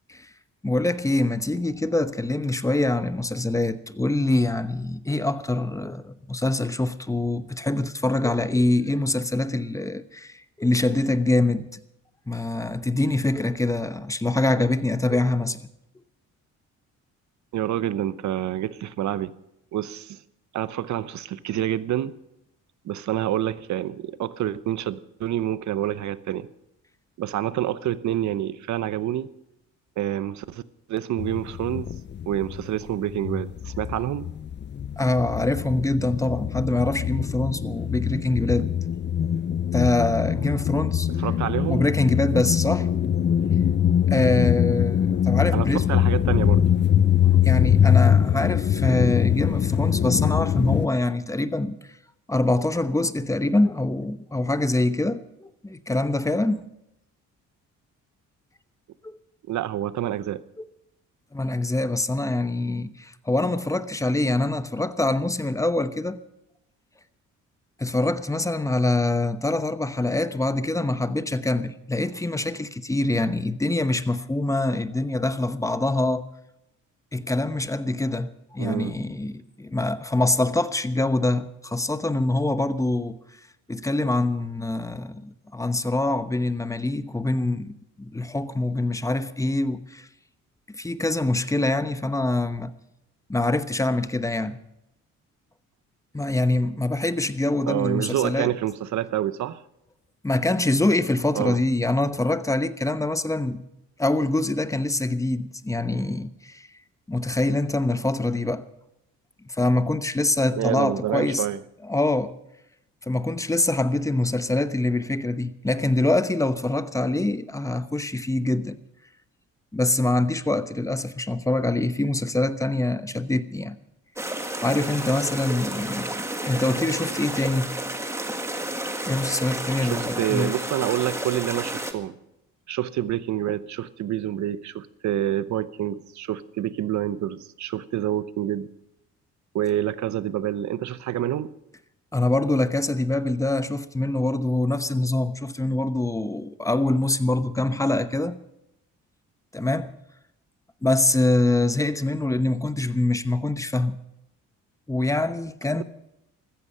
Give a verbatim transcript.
بقولك ايه، ما تيجي كده تكلمني شوية عن المسلسلات؟ قولي يعني ايه اكتر مسلسل شفته؟ بتحب تتفرج على ايه؟ ايه المسلسلات اللي, اللي شدتك جامد؟ ما تديني فكرة كده عشان لو حاجة عجبتني اتابعها مثلا. يا راجل ده انت جيت لي في ملعبي. بص، انا اتفرجت على مسلسلات كتيره جدا، بس انا هقول لك يعني اكتر اتنين شدوني. ممكن ابقى اقول لك حاجات تانية، بس عامه اكتر اتنين يعني فعلا عجبوني. آه، مسلسل اسمه جيم اوف ثرونز ومسلسل اسمه بريكنج باد. سمعت عنهم؟ اه، عارفهم جدا طبعا. حد ما يعرفش جيم اوف ثرونز وبريكنج باد؟ ده جيم اوف ثرونز اتفرجت عليهم. وبريكنج باد بس، صح؟ آه، طب عارف انا اتفرجت بريز؟ على حاجات تانية برضه. يعني انا عارف جيم اوف ثرونز، بس انا عارف ان هو يعني تقريبا اربعتاشر جزء تقريبا، او او حاجه زي كده. الكلام ده فعلا؟ لا، هو تمن اجزاء. ثمان اجزاء بس. انا يعني هو انا ما اتفرجتش عليه. يعني انا اتفرجت على الموسم الاول كده، اتفرجت مثلا على ثلاث اربع حلقات وبعد كده ما حبيتش اكمل. لقيت فيه مشاكل كتير، يعني الدنيا مش مفهومه، الدنيا داخله في بعضها، الكلام مش قد كده مم. يعني. ما فما استلطفتش الجو ده، خاصة إن هو برضو بيتكلم عن عن صراع بين المماليك وبين الحكم وبين مش عارف إيه و- في كذا مشكلة يعني. فأنا ما ما عرفتش أعمل كده يعني. ما يعني ما بحبش الجو ده من اه، مش ذوقك يعني في المسلسلات. المسلسلات قوي، صح؟ ما كانش ذوقي في الفترة اه. دي يعني. أنا اتفرجت عليه الكلام ده مثلا، أول جزء ده كان لسه جديد يعني. متخيل أنت من الفترة دي بقى؟ فما كنتش لسه يا ده من اطلعت زمان كويس. شويه. اه، فما كنتش لسه حبيت المسلسلات اللي بالفكرة دي. لكن دلوقتي لو اتفرجت عليه هخش فيه جدا. بس ما عنديش وقت للأسف عشان اتفرج عليه. في مسلسلات تانية شدتني يعني. عارف انت مثلا، انت قلت لي شفت ايه تاني؟ ايه المسلسلات التانية اللي, شفت اللي... بص، انا اقول لك كل اللي انا شفتهم. شفت بريكنج باد، شفت بريزون بريك، شفت فايكنجز، شفت بيكي بلايندرز، شفت ذا ووكينج ديد ولا كازا دي بابل. انت شفت حاجه منهم؟ انا برضو لا كاسا دي بابل ده شفت منه برضو نفس النظام. شفت منه برضو اول موسم، برضو كام حلقة كده. تمام. بس آه، زهقت منه لاني ما كنتش مش ما كنتش فاهمه. ويعني كان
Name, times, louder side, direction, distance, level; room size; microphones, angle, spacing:
voice 1, 0.6-11.7 12.3-15.7 35.0-38.7 39.7-41.1 41.7-42.9 44.1-45.9 47.4-51.8 52.3-56.7 59.0-59.2 61.3-66.2 67.8-76.3 77.1-83.2 83.7-90.1 90.7-92.7 93.3-94.6 96.1-98.5 100.2-103.6 104.0-106.7 107.1-108.6 109.5-111.4 111.9-112.3 113.1-118.8 119.7-123.8 124.6-127.8 129.1-130.5 142.1-148.4 149.5-149.9 150.8-154.0 154.9-155.8, left 2 dB, 10° left, 0.9 m, -24 dB
voice 2, 17.5-19.3 19.7-20.2 20.5-22.1 22.8-26.5 27.2-29.3 30.0-30.6 30.9-31.9 32.3-34.3 41.2-41.9 45.5-46.6 59.5-60.4 78.6-79.0 97.6-99.6 101.3-101.6 110.5-111.6 129.8-132.2 132.7-138.7 139.5-141.5, right 12 dB, 70° right, 0.8 m, -27 dB
sound 1, 31.2-32.8 33.1-50.9, left 9 dB, 35° left, 0.5 m, -23 dB
sound 2, 124.2-131.9, right 1 dB, 10° right, 1.7 m, -31 dB
15.0 x 14.0 x 5.6 m
cardioid pair, 90°, 30 cm